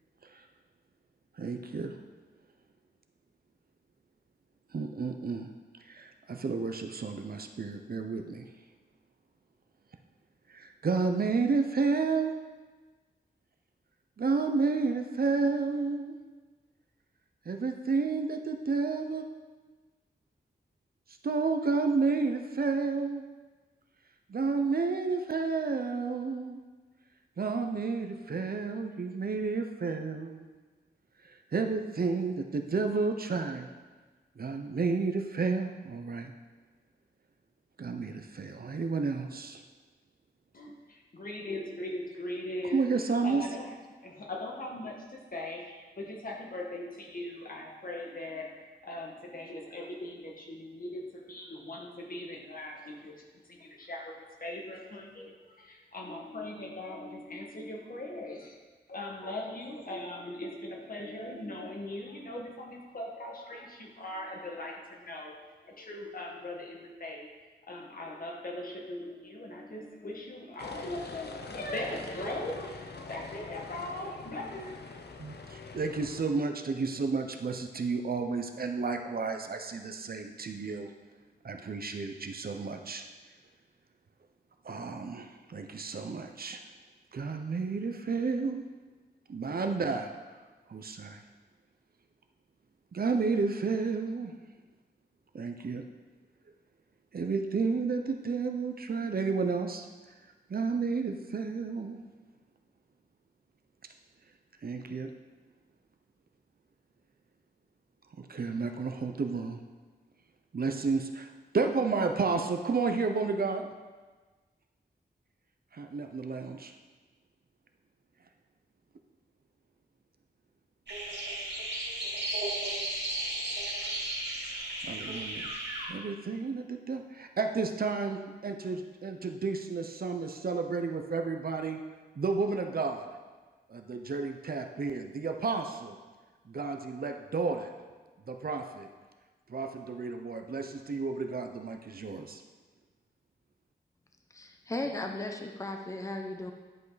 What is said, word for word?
Hey, kid. Mm-mm-mm. I feel a worship song in my spirit. Bear with me. God made it fair. God made it fair. Everything that the devil stole, God made it fair. God made it fair. God made it fair. He made it fair. Everything that the devil tried, God made it fair. All right. God made it fair. Anyone else? Greetings, greetings, greetings. Come on here, Psalmist. I don't have much to say, but just happy birthday to you. I pray that um, today is everything that you needed to be, you wanted to be, that God will just continue to shower His favor upon you. Um, I pray that God will just answer your prayers. Um, love you. Um, it's been a pleasure knowing you. You know, just on these clubhouse streets, you are a delight to know, a true um, brother in the faith. Um, I love fellowshipping with you, and I just wish you all the best, bro. That's it. That's all. Thank you so much. Thank you so much. Blessed to you always. And likewise, I say the same to you. I appreciate you so much. Um, thank you so much. God made it fail. Banda. Oh, sorry. God made it fail. Thank you. Everything that the devil tried. Anyone else? God made it fail. Thank you. Okay, I'm not going to hold the room. Blessings. Double my apostle. Come on here, woman of God. Hiding out in the lounge. Hallelujah. Everything that the devil. At this time, enter, introducing the psalmist, celebrating with everybody, the woman of God, uh, the journey tap in, the apostle, God's elect daughter, the prophet, Prophet Dorita Ward. Blessings to you, woman of God. The mic is yours. Hey, God bless you, Prophet. How are you doing?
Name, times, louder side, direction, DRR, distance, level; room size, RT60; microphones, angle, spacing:
voice 1, 1.4-2.0 4.7-5.5 5.8-8.5 10.5-12.3 14.2-16.2 17.5-19.2 21.2-23.2 24.3-26.6 27.4-30.5 31.2-33.7 34.4-36.3 37.8-39.6 42.7-43.4 75.2-80.9 81.4-83.0 84.6-86.6 87.1-88.6 89.3-90.1 90.7-91.2 92.9-94.3 95.3-95.8 97.1-99.9 100.5-102.0 104.6-105.1 108.2-109.6 110.5-113.7 115.7-116.7 124.8-125.5 125.9-131.8 132.2-133.1 133.7-136.0 136.5-137.7 138.3-138.9 139.5-142.4, right 4 dB, 60° right, 5 dB, 0.7 m, -31 dB
voice 2, 40.5-42.8 43.2-43.7 44.0-48.5 48.8-54.1 54.4-58.6 58.9-67.3 67.7-74.8, left 1 dB, 55° left, -1 dB, 1.6 m, -40 dB
sound 1, 70.6-76.2, left 4 dB, 75° left, 0.8 m, -44 dB
sound 2, 120.9-125.9, right 1 dB, 75° right, 2.5 m, -34 dB
voice 3, 144.3-146.5, left 2 dB, 15° left, 3 dB, 0.7 m, -36 dB
11.0 x 5.3 x 4.0 m, 1.3 s
wide cardioid pair, 95°, 17 cm